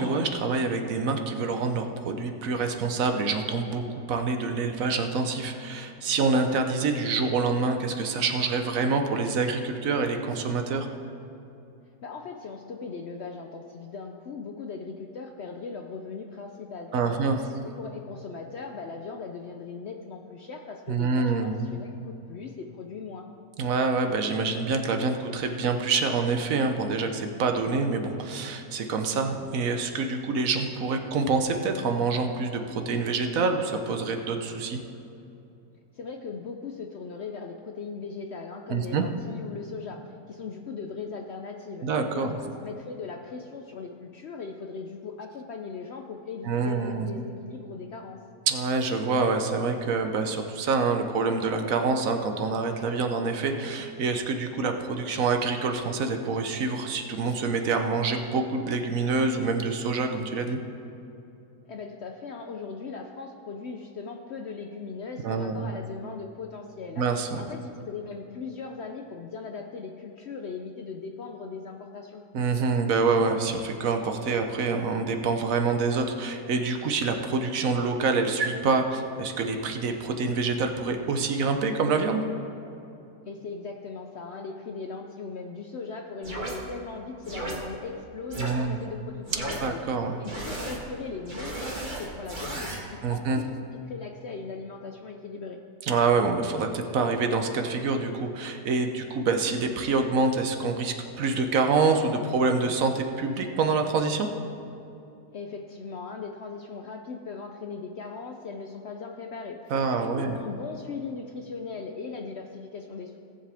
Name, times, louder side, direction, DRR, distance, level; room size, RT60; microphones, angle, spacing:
voice 1, 0.0-10.9 16.9-17.4 20.9-21.5 23.6-34.8 38.7-39.0 41.8-42.4 46.4-47.1 48.5-60.6 65.2-65.6 67.0-67.4 72.3-82.2 88.4-88.8 89.6-90.2 93.0-93.4 95.9-104.3 109.7-110.4, right 4 dB, 60° right, 5 dB, 1.1 m, -26 dB
voice 2, 12.0-17.3 17.6-23.3 35.9-40.0 40.3-41.9 42.1-48.2 61.7-67.1 67.4-72.2 83.3-89.8 90.2-95.6 105.3-113.2, left 4 dB, 80° left, 3 dB, 0.5 m, -39 dB
sound 1, 86.2-86.6 87.2-87.6 88.3-88.5 89.3-89.6 90.2-90.8 91.3-92.8, right 1 dB, 30° right, 1.7 m, -35 dB
18.0 x 7.4 x 3.5 m, 2.8 s
omnidirectional pair, 1.9 m